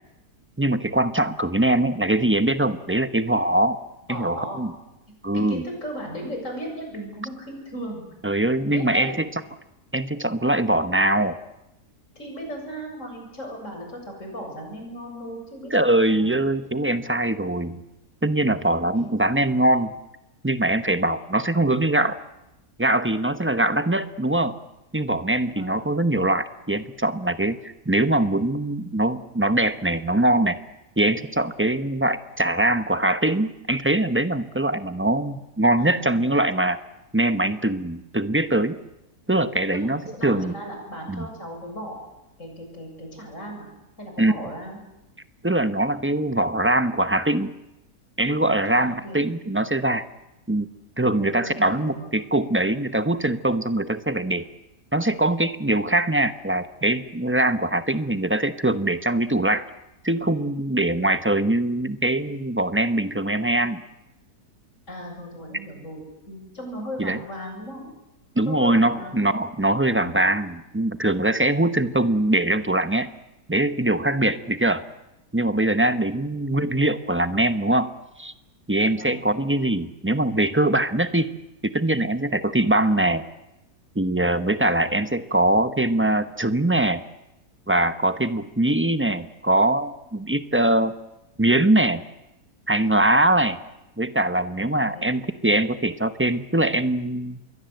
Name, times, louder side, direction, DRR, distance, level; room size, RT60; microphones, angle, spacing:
voice 1, 0.6-3.8 4.1-4.7 5.2-5.6 8.2-9.3 9.9-11.4 15.7-17.8 18.2-19.9 20.4-22.2 22.8-24.6 24.9-30.6 31.0-36.8 37.1-38.8 39.3-40.5 41.1-41.3 44.2-44.3 45.4-47.5 48.2-50.0 50.5-50.7 51.0-54.4 54.9-59.6 60.0-63.8 67.0-67.2 68.4-73.1 73.5-74.8 75.3-77.9 78.2-78.3 78.7-81.3 81.6-83.2 83.9-87.0 87.7-90.9 91.4-92.0 92.7-93.6 94.0-97.4, right 1 dB, 10° right, 10 dB, 0.7 m, -22 dB
voice 2, 4.1-4.6 5.3-8.0 8.7-9.2 12.2-16.3 25.6-25.8 35.8-36.3 39.8-42.0 42.4-43.7 44.0-44.8 48.6-49.2 51.2-52.1 64.9-67.9 68.5-69.4 69.9-70.2 76.2-76.3 78.9-79.2 94.9-95.2, equal, 50° left, 2 dB, 7.7 m, -36 dB
27.5 x 22.5 x 7.9 m, 0.93 s
omnidirectional pair, 1.7 m